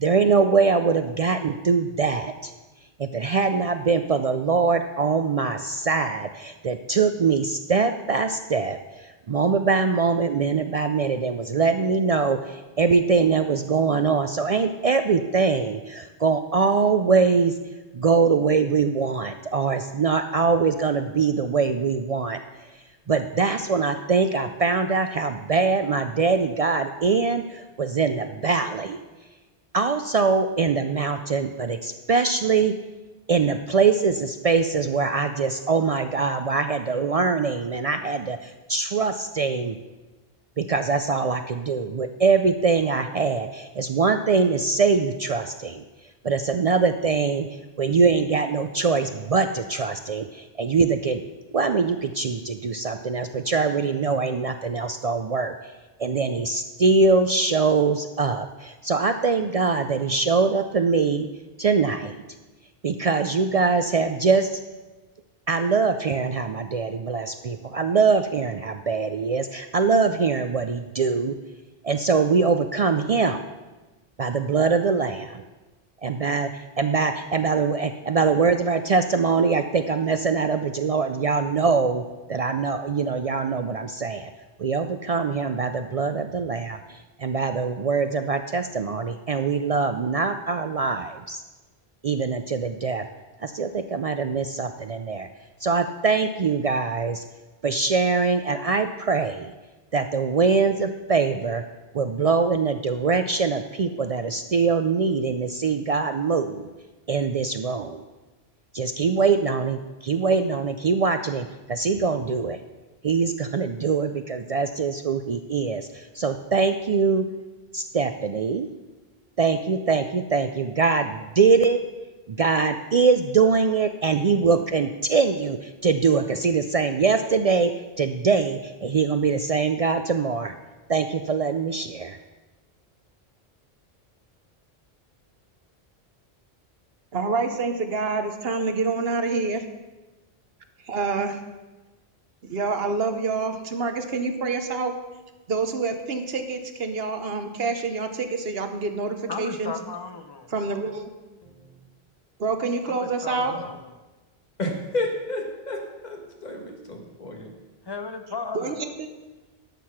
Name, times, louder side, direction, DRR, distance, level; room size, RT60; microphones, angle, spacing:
voice 1, 0.0-2.5 3.0-17.6 17.9-22.4 23.1-29.0 29.7-32.8 33.3-39.8 40.6-45.8 46.2-47.5 47.8-51.2 51.5-55.5 56.0-61.3 61.6-62.2 62.8-64.6 65.5-71.4 71.8-73.4 74.2-75.4 76.0-84.3 84.6-91.4 92.0-93.1 93.4-95.3 95.6-97.2 97.6-99.5 99.9-101.6 101.9-106.7 107.1-108.0 108.7-112.6 113.0-117.3 117.7-118.7 119.4-121.9 122.3-130.5 130.9-132.2, right 4 dB, 55° right, 8 dB, 0.4 m, -23 dB
voice 2, 137.1-139.6 140.9-141.4 142.5-144.9 145.5-149.7 150.5-151.1 152.4-153.6 158.5-159.1, right 4 dB, 70° right, 7 dB, 1.1 m, -27 dB
voice 3, 149.3-150.8 152.9-153.8 157.9-158.7, left 4 dB, 30° left, 8 dB, 0.6 m, -35 dB
voice 4, 154.6-157.5, left 1 dB, 45° left, 1 dB, 1.7 m, -31 dB
11.5 x 6.6 x 5.8 m, 1.2 s
omnidirectional pair, 1.1 m